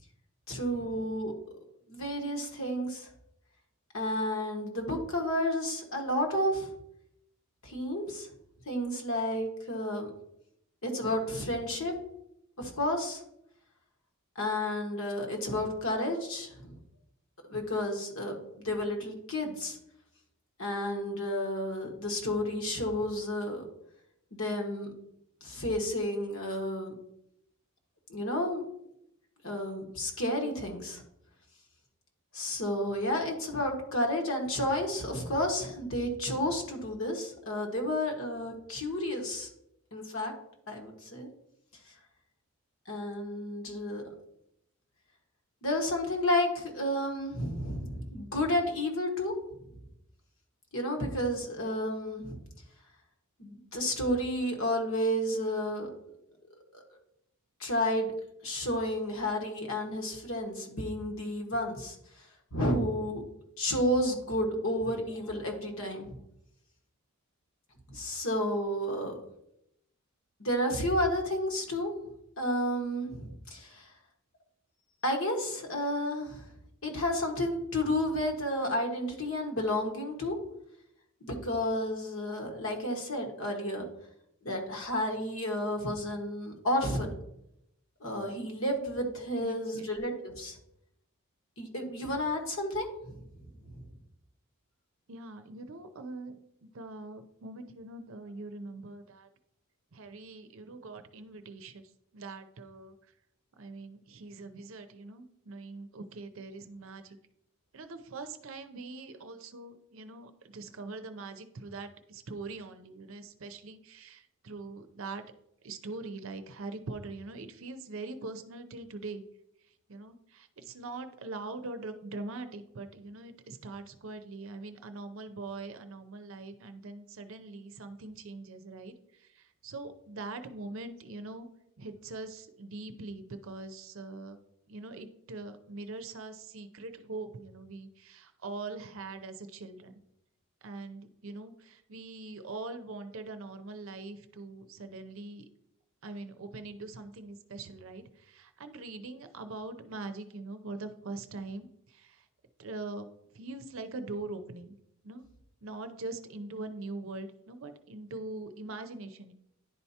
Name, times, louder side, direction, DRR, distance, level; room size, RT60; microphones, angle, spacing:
voice 1, 0.5-1.3 1.9-3.1 3.9-6.7 7.6-8.3 8.6-10.1 10.8-12.0 12.6-13.2 14.3-16.8 17.5-19.8 20.6-23.6 24.3-24.9 25.4-26.9 28.1-28.7 29.4-31.0 32.3-39.5 39.9-40.3 40.7-41.3 41.8-41.9 42.8-44.0 45.6-49.3 49.7-49.8 50.7-52.4 53.4-55.9 56.7-56.8 57.6-58.1 58.4-63.2 63.6-66.2 67.9-69.1 70.4-71.9 72.4-73.9 75.0-76.5 76.8-80.4 81.2-83.8 84.4-87.2 88.0-90.6 91.6-93.2 93.6-93.8, left 1 dB, 65° left, 1 dB, 1.4 m, -31 dB
voice 2, 89.4-89.9 95.1-99.3 99.9-103.0 103.6-107.2 107.7-115.2 115.6-119.2 119.9-131.5 131.8-134.4 134.7-139.9 140.6-145.5 146.0-152.3 152.6-153.1 153.3-154.8 155.0-155.2 155.6-159.3, right 3 dB, 60° right, 9 dB, 0.6 m, -42 dB
10.5 x 4.5 x 2.8 m, 0.79 s
head